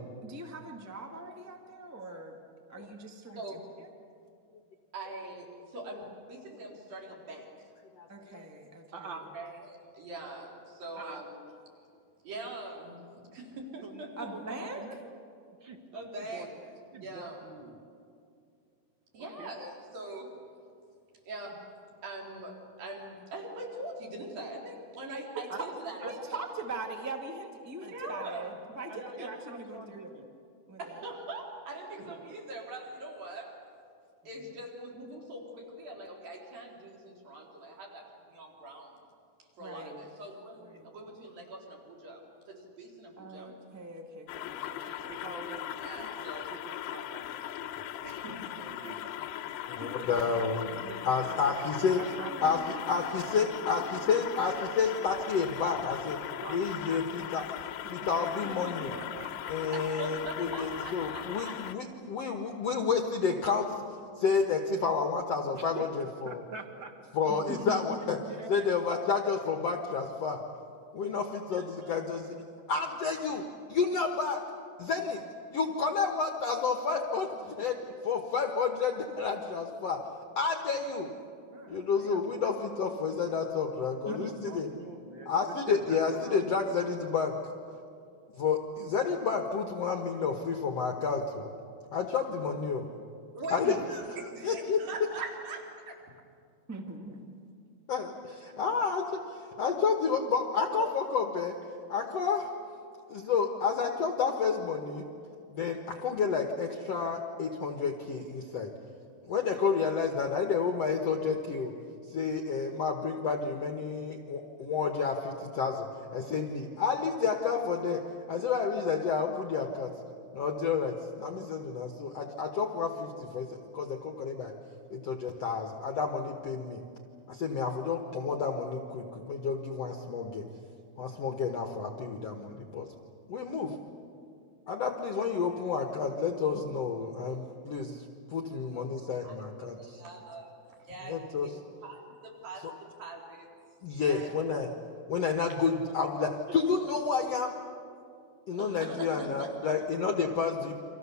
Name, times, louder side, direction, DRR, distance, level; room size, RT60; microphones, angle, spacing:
voice 1, 0.2-2.4 2.7-3.4 3.8-3.9 8.1-9.2 14.2-14.9 25.3-25.7 26.0-30.1 30.7-31.0 39.6-40.0 40.6-40.9 43.2-45.2 49.8-50.1 52.0-52.7 53.0-53.1 67.3-68.3 84.0-84.5 93.6-93.9 96.7-97.3, right 3 dB, 10° right, 1 dB, 0.7 m, -42 dB
voice 2, 4.9-7.7 9.3-11.4 12.2-13.0 13.3-14.3 15.9-16.6 17.0-17.4 19.1-20.3 21.3-21.6 22.0-26.4 27.9-28.6 29.2-29.3 30.8-33.6 34.3-39.0 39.6-43.5 44.6-45.0 45.8-46.5 48.0-48.4 50.7-51.0 52.0-52.1 59.7-61.6 71.5-72.3 93.3-93.9 94.2-96.0 100.8-101.0 138.7-138.9 139.2-143.5 144.0-144.3 145.3-145.5 148.5-149.6, right 2 dB, 65° right, -1 dB, 5.4 m, -43 dB
voice 3, 8.9-9.3 11.0-11.2 13.8-14.0 14.3-15.2 15.6-16.5 16.9-17.8 19.2-19.5 25.5-25.6 26.0-26.3 27.8-28.0 28.9-30.2 32.0-32.2 40.7-40.8 45.1-49.1 51.2-51.3 51.9-54.7 56.3-57.3 58.0-58.1 58.7-59.5 65.5-65.9 66.2-66.9 67.5-68.7 68.9-69.3 77.6-77.9 81.4-82.4 84.1-86.4 87.0-87.1 93.6-93.8, right 3 dB, 40° right, 4 dB, 2.0 m, -45 dB
sound 1, 44.3-61.7, left 12 dB, 85° left, 2.9 m, -39 dB
voice 4, 49.4-50.7 51.0-52.0 52.4-52.6 52.9-56.2 56.5-57.4 57.9-58.9 59.5-63.8 64.2-66.4 67.1-68.2 68.5-70.4 70.9-72.3 72.7-74.4 74.8-75.2 75.5-80.0 80.4-81.1 81.7-84.7 85.2-87.4 88.3-91.5 91.9-92.9 93.5-94.2 94.4-94.8 97.9-101.6 101.9-102.5 103.1-105.0 105.5-108.7 109.2-111.7 112.1-115.9 116.1-118.0 118.3-119.9 120.3-124.5 124.9-126.8 127.3-130.5 131.0-132.9 133.3-133.8 134.7-140.0 141.1-141.5 142.6-142.7 143.8-144.7 145.1-147.5 148.5-150.7, left 5 dB, 60° left, 4 dB, 1.7 m, -30 dB
30.0 x 25.0 x 7.0 m, 2.4 s
omnidirectional pair, 4.5 m